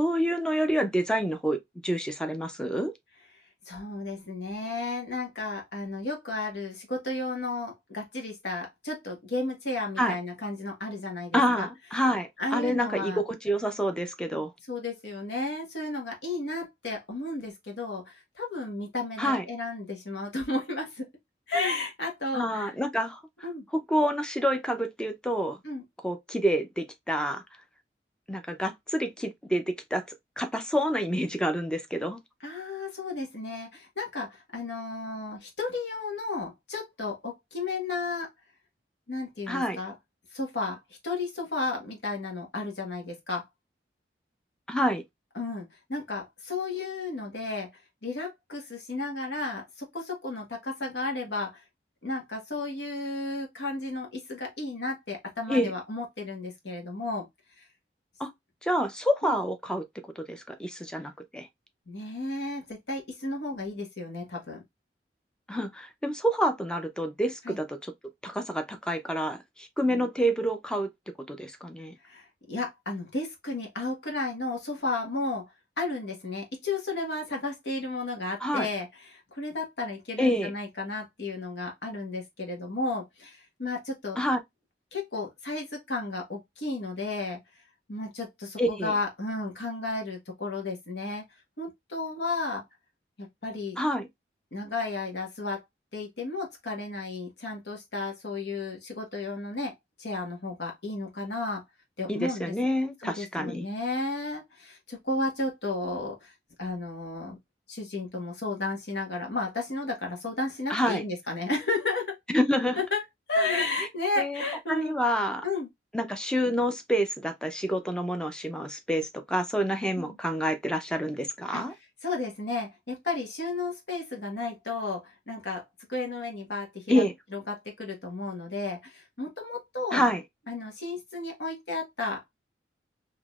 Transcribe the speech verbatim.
そういうのよりはデザインの方重視されます？そうですね。なんか、あの、よくある仕事用のがっちりした、ちょっとゲームチェアみはい。たいな感じのあるじゃないですか。ああ、はい。ああいうあれなんか居のは心地良さそうですけど。そうですよね。そういうのがいいなって思うんですけど、多分見た目ではい。選んでしまうと思います。あとああ、なんか、ほうん、北欧の白い家具っていうと、うん、こう木でできた、なんかがっつり木でできたつ硬そうなイメージがあるんですけど。ああ、そうですね。なんか、あの、一人用のちょっとおっきめな、なんて言うんですはい。か、ソファー一人ソファーみたいなのあるじゃないですか。はい。うん、なんかそういうので、リラックスしながら、そこそこの高さがあれば、なんかそういう感じの椅子がいいなって頭でええ。は思ってるんですけれども、あ、じゃあソファーを買うってことですか？椅子じゃなくて。ねえ、絶対椅子の方がいいですよね、多分。でもソファーとなると、デスクはい。だとちょっと高さが高いから、低めのうん。テーブルを買うってことですかね？いや、あのデスクに合うくらいのソファーもあるんですね。一応それは探しているものがあっはい。て、これだったらいけるんじゃええ。ないかなっていうのがあるんですけれども、まあ、ちょっとはい。結構サイズ感が大きいので、ま、ちょっとそええ。こが、うん、考えるところですね。本当はやっぱりはい。長い間座っていても疲れない、ちゃんとしたそういう仕事用のね、チェアの方がいいのかなっていいです思うんです。よね、そうですよ確かに。ね。そこはちょっと、あの、主人とも相談しながら、まあ、私のだから相談しなくてはい。いいんですかね。ね、で、他にうん、は、うん。なんか収納スペースだったり、仕事のものをしまうスペースとか、そういうの辺も考えてらっしゃるんですあ、か？そうですね。やっぱり収納スペースがないと、なんか机の上にバーってひらええ。広がってくると思うので、もともと、はい。あの、寝室に置いてあった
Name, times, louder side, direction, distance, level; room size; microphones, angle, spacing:
voice 1, 0.0-2.9 10.0-10.2 11.3-14.5 19.2-19.4 22.3-23.2 23.9-25.6 26.0-27.4 28.3-30.0 30.4-32.2 39.5-39.8 44.7-45.0 55.5-55.7 58.2-58.3 58.6-59.8 60.2-61.5 65.5-67.9 68.2-70.9 71.3-71.9 78.4-78.7 80.2-80.5 84.2-84.4 88.6-88.9 93.8-94.1 102.1-103.7 110.7-111.0 112.3-112.8 114.2-114.4 114.7-115.4 115.9-121.7 126.9-127.1 129.9-130.2, equal, 5° left, 0.5 m, -28 dB
voice 2, 3.7-11.7 12.4-13.2 14.3-21.1 21.5-22.7 23.4-23.6 25.6-25.8 32.4-38.3 39.1-39.9 40.3-43.4 45.3-47.7 48.0-51.6 52.0-57.2 57.6-57.7 59.2-59.4 61.9-64.6 67.4-67.6 72.0-75.4 75.8-84.2 84.9-87.4 87.9-91.2 91.6-92.6 93.2-93.8 94.5-95.6 95.9-101.6 102.0-102.5 103.0-106.3 106.6-107.4 107.7-112.2 112.8-113.0 113.3-115.0 115.4-115.7 120.0-120.2 121.5-121.6 122.0-125.6 125.9-127.4 127.8-130.0 130.5-132.3, left 3 dB, 75° left, 1.5 m, -33 dB
3.7 x 2.9 x 2.3 m
head